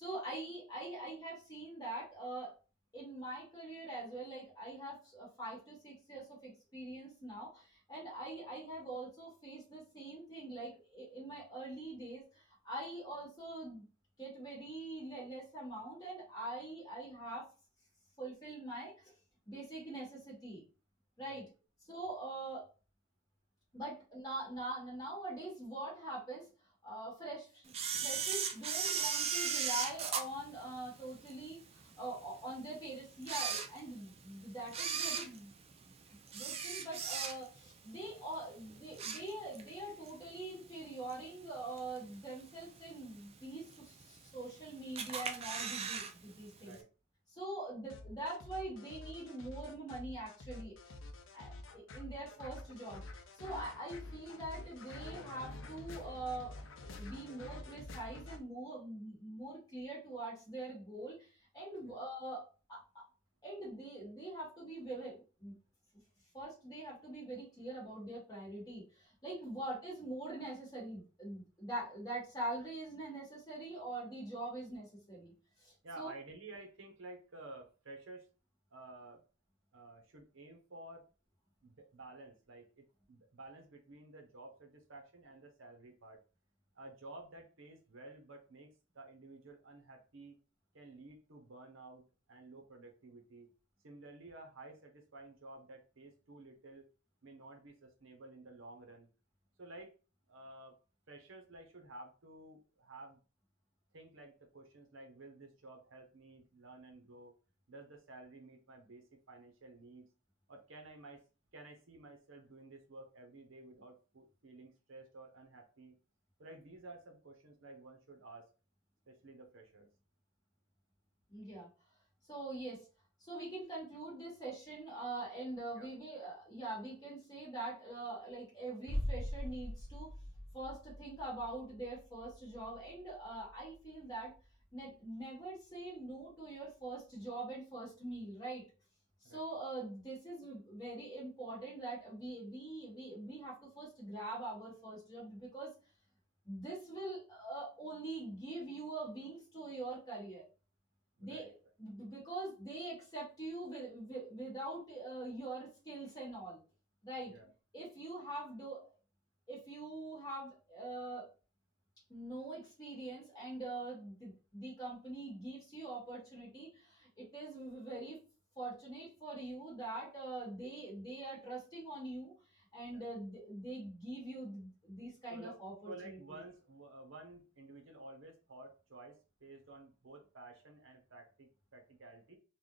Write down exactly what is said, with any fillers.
So i i, I have seen that uh, in my career as well. Like I have uh, five to six years of experience now, and i i have also faced the same thing. Like i- in my early days, I also get very le- less amount, and i i have fulfilled my basic necessity, right? So uh, but now, now nowadays what happens, uh, fresh freshers don't want to rely on uh, totally uh, on their parents. Yeah, and that is very good thing. But uh, they are they, they they are totally inferioring uh, themselves in these so- social media and all these, these, these things. So th- that's why they need more money actually uh, in their first job. So I, I feel that they have to uh, be more precise and more more clear towards their goal, and uh, and they they have to be very, first they have to be very clear about their priority. Like what is more necessary, that that salary is necessary or the job is necessary. Yeah, So ideally, I think like uh, freshers uh, uh, should aim for b- balance, like it b- balance between the job satisfaction and the salary part. A job that pays well but makes the individual unhappy can lead to burnout and low productivity. Similarly, a high satisfying job that pays too little may not be sustainable in the long run. So, like uh, freshers, like should have to have think like the questions like, will this job help me learn and grow? Does the salary meet my basic financial needs? Or can i my can I see myself doing this work every day without fu- feeling stressed or unhappy? So like these are some questions like one should ask, especially the freshers. yeah. So yes. So we can conclude this session, uh, and uh, we will, uh, yeah, we can say that uh, like every fresher needs to first think about their first job, and uh, I feel that ne- never say no to your first job and first meal, right? Right. So uh, this is very important that we we we we have to first grab our first job, because this will uh, only give you a wings to your career. Right. They Right. b- because they accept you with, with, without uh, your skills and all, right? Yeah. If you have do if you have uh, no experience, and uh, the, the company gives you opportunity, it is very fortunate for you that uh, they they are trusting on you, and Yeah. uh, they, they give you th- these So, kind of lo- so like opportunities. once w- uh, one individual always thought choice based on both passion and practic- practicality.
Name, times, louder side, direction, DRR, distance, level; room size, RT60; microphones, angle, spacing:
voice 1, 0.0-2.5 2.9-13.9 14.2-17.5 18.2-19.1 19.5-20.6 21.2-21.4 21.9-22.7 23.7-26.5 26.8-27.7 28.0-35.5 36.3-46.7 47.3-50.7 51.3-53.0 53.3-56.6 57.0-63.0 63.4-65.6 66.3-75.3 75.6-76.1 121.3-121.7 122.3-122.8 123.2-130.1 130.5-134.3 134.7-138.6 139.2-145.7 146.5-150.4 151.2-151.5 151.8-156.6 157.0-157.3 157.7-158.9 159.5-161.3 162.1-168.2 168.6-176.4, right 2 dB, 20° left, -5 dB, 1.8 m, -44 dB
Camera, 27.7-31.3 31.8-31.9 32.6-32.7 33.2-34.2 34.7-37.7 38.0-38.3 38.7-39.7 40.1-40.2 41.1-41.2 41.8-42.2 42.6-42.7 42.9-43.0 43.1-43.2 44.0-44.5 45.0-46.1 46.4-46.5 46.7-46.8, right 7 dB, 30° right, 0.3 m, -37 dB
sound 1, 47.9-58.4, left 2 dB, 75° left, 0.6 m, -49 dB
voice 2, 75.8-78.3 78.7-79.2 79.7-81.1 81.6-86.2 86.7-88.7 88.9-90.4 90.7-93.5 93.8-96.9 97.2-99.1 99.6-100.0 100.3-100.8 101.1-103.2 103.9-107.3 107.7-110.1 110.5-111.2 111.5-116.0 116.4-118.5 119.1-119.9 125.7-125.9 139.2-139.4 151.2-151.5 157.3-157.5 172.9-173.1 175.3-175.6 175.8-182.4, right 2 dB, 80° right, 3 dB, 0.9 m, -53 dB
sound 2, 128.9-134.6 134.9-135.0, equal, 50° right, 0.7 m, -43 dB
4.0 x 2.5 x 3.1 m, 0.35 s
head